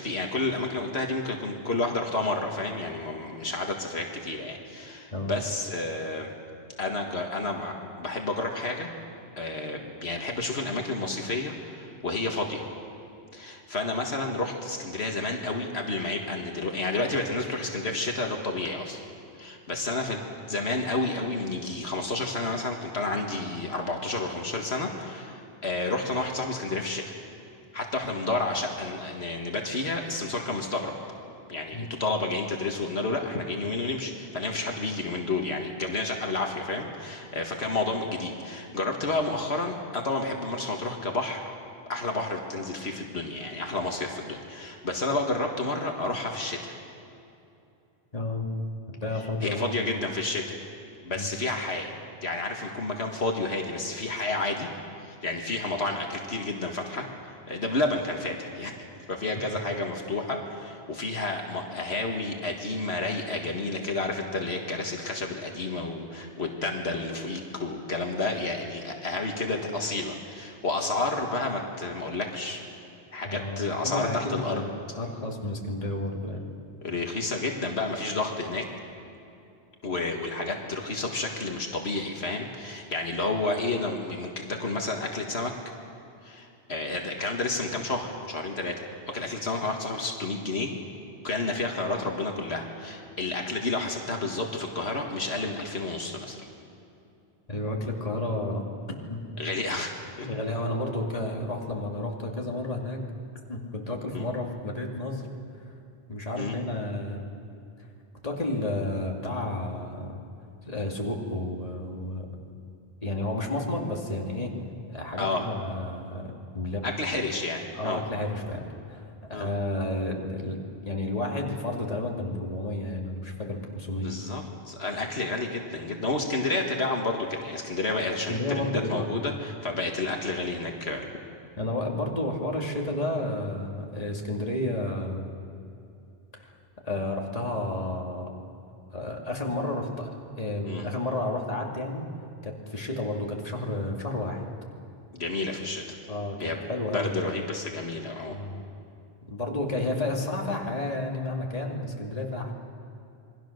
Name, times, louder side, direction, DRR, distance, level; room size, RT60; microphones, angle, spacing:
voice 1, 0.0-6.3 6.8-8.9 9.4-12.7 13.3-19.0 19.3-20.2 20.5-27.0 27.7-30.9 31.5-41.4 41.9-46.8 49.4-50.6 51.0-51.9 52.2-54.7 55.0-58.7 59.1-72.6 73.1-74.6 76.8-78.7 79.8-85.5 86.2-88.9 89.1-90.7 91.2-96.4 99.4-100.3 104.1-104.2 106.4-106.5 115.2-115.5 116.8-118.0 119.3-119.5 124.0-131.1 140.6-140.9 145.1-146.0 146.4-146.6 146.9-148.4, left 2 dB, 75° left, 2 dB, 2.0 m, -30 dB
voice 2, 48.1-48.5 49.0-49.9 51.1-51.4 73.2-76.5 97.5-98.6 99.1-99.2 100.2-103.0 103.5-105.2 106.1-107.3 108.2-110.1 110.7-112.3 113.0-114.6 114.9-116.8 117.7-119.0 119.3-120.6 120.8-124.2 128.3-129.2 131.6-135.3 136.3-136.5 136.8-138.3 138.9-142.0 142.4-144.4 146.1-146.4 146.7-147.4 148.3-148.6 149.3-152.5, left 2 dB, 35° left, 0 dB, 2.4 m, -31 dB
27.0 x 22.0 x 6.5 m, 2.7 s
omnidirectional pair, 1.1 m